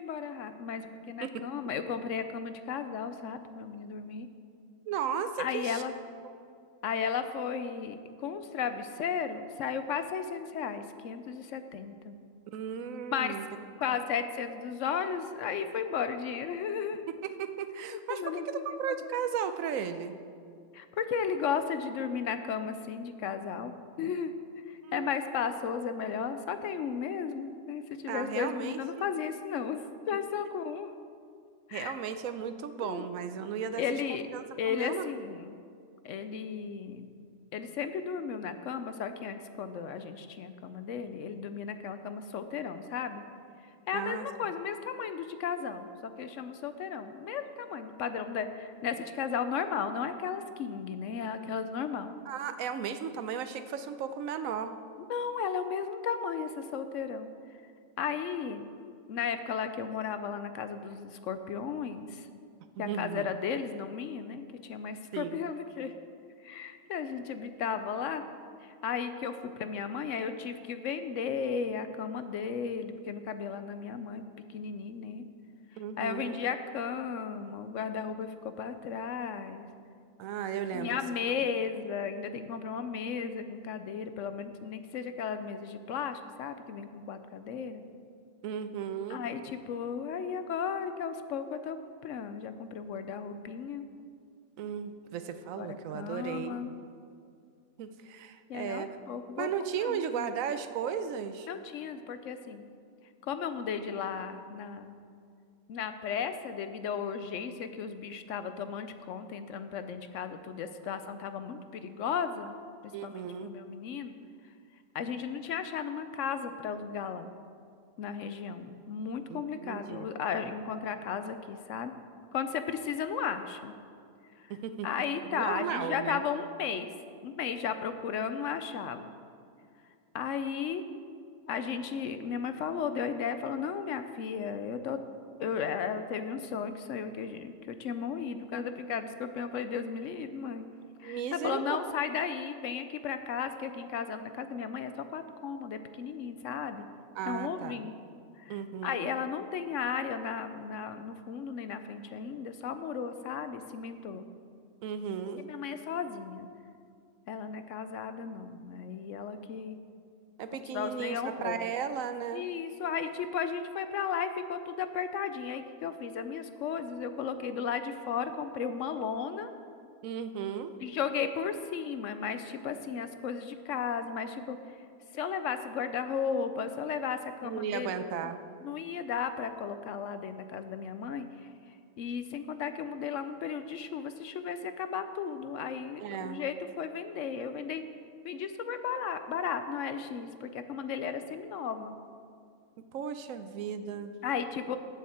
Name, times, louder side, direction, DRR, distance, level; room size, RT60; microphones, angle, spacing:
voice 1, 0.0-4.3 5.4-5.9 6.8-12.2 13.1-13.3 13.8-17.0 18.1-18.9 20.7-24.3 24.7-29.8 30.1-30.9 31.7-32.0 32.8-33.0 33.8-34.2 34.6-35.5 36.0-37.1 37.5-43.2 43.9-52.1 55.1-57.3 58.0-58.6 59.1-62.3 62.8-65.9 66.4-68.2 68.6-74.3 74.5-75.2 76.0-79.6 80.7-87.8 89.1-91.8 92.0-93.9 95.6-96.7 98.5-99.5 99.8-100.3 101.5-102.6 103.3-104.9 105.7-112.5 113.0-113.1 113.4-114.1 114.9-117.3 118.0-121.9 122.3-123.7 124.8-126.9 127.2-129.1 130.1-130.8 131.5-135.0 135.4-140.6 141.0-146.9 147.3-147.9 148.4-148.6 148.8-154.3 155.4-156.5 157.3-159.8 160.7-161.6 162.3-169.5 170.8-174.6 175.1-177.9 178.6-181.3 182.0-187.8 188.2-192.0 194.2-194.8, left 7 dB, 65° left, 10 dB, 0.9 m, -35 dB
voice 2, 4.9-5.8 12.5-13.5 17.1-20.2 24.8-25.1 28.1-29.1 31.7-33.8 34.3-35.1 43.9-44.3 52.3-54.7 62.8-63.4 65.1-65.4 75.8-76.4 80.2-81.0 88.4-89.2 94.6-96.6 97.8-98.9 99.4-101.5 112.9-113.5 119.3-120.1 124.5-124.9 125.3-126.2 141.0-141.9 147.1-147.9 148.5-149.0 154.8-155.4 160.4-162.4 170.0-170.7 177.4-178.4 186.0-186.4 192.9-194.1, right 8 dB, 75° right, 10 dB, 1.0 m, -35 dB
14.0 x 7.2 x 4.3 m, 2.3 s
omnidirectional pair, 1.5 m